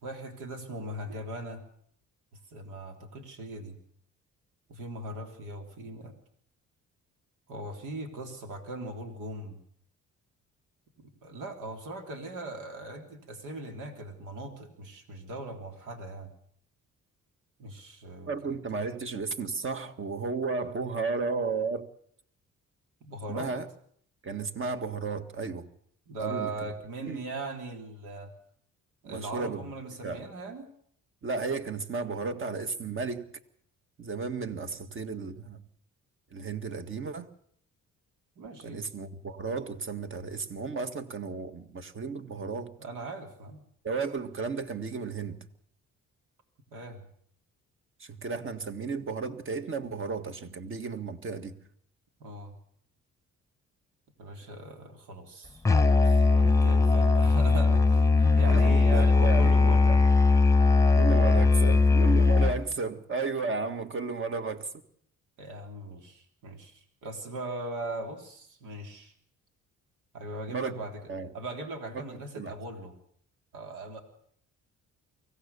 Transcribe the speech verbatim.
واحد كده اسمه مهجبانة، بس ما اعتقدش هي دي. وفي مهرفيا وفي ما. هو في قصة بعد كده المغول جم. لا هو بصراحة كان ليها عدة أسامي لأنها كانت مناطق، مش مش دولة موحدة يعني. مش برضه انت كانت ما عرفتش الاسم الصح وهو بهارات. بهارات. اسمها كان اسمها بهارات، ايوه. ده قالوا ان كانت كمان يعني ال- مشهوره العرب هم اللي بالبتاع. مسميينها يعني. لا، هي كان اسمها بهارات على اسم ملك زمان من اساطير ال- الهند القديمه. ماشي. وكان اسمه بهارات واتسمت على اسمه. هم اصلا كانوا مشهورين بالبهارات. أنا عارف أنا. توابل والكلام ده كان بيجي من الهند. فاهم. عشان كده احنا مسمين البهارات بتاعتنا بهارات عشان كان بيجي من المنطقه دي. اه يا باشا خلاص خلاص وادي كام فاهم. يعني ايه يعني هو كل مرة. كل مرة أكسب، كل مرة أكسب، أيوة يا عم، كل مرة بكسب. يا عم مش مش بس بقى بص مش. هبقى اجيب لك المرة بعد كده، الجاية هبقى اجيب لك بعد كده المرة مدرسة الجاية. ابولو. آه،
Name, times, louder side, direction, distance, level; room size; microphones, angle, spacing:
voice 1, 0.0-1.6 2.5-3.7 4.7-6.1 7.5-9.6 11.0-16.3 17.6-18.6 23.0-23.5 26.1-28.3 29.0-30.7 38.4-38.8 42.8-43.6 46.7-47.0 52.2-52.5 54.2-60.0 61.3-61.4 65.4-69.1 70.1-71.0 71.3-72.9 73.5-74.0, right 2 dB, 85° right, 3.4 m, -39 dB
voice 2, 18.3-21.9 23.3-23.7 24.2-25.7 26.2-26.5 27.0-27.2 29.1-29.7 30.0-30.3 31.2-33.3 34.0-35.6 36.3-37.3 38.6-42.7 43.8-45.5 48.0-51.7 58.5-60.0 61.0-64.7 70.5-70.7 71.1-71.3 72.1-72.6, right 4 dB, 40° right, 1.8 m, -34 dB
Musical instrument, 55.6-62.7, left 3 dB, 10° left, 1.1 m, -20 dB
24.0 x 17.0 x 6.9 m
cardioid pair, 90°, 30 cm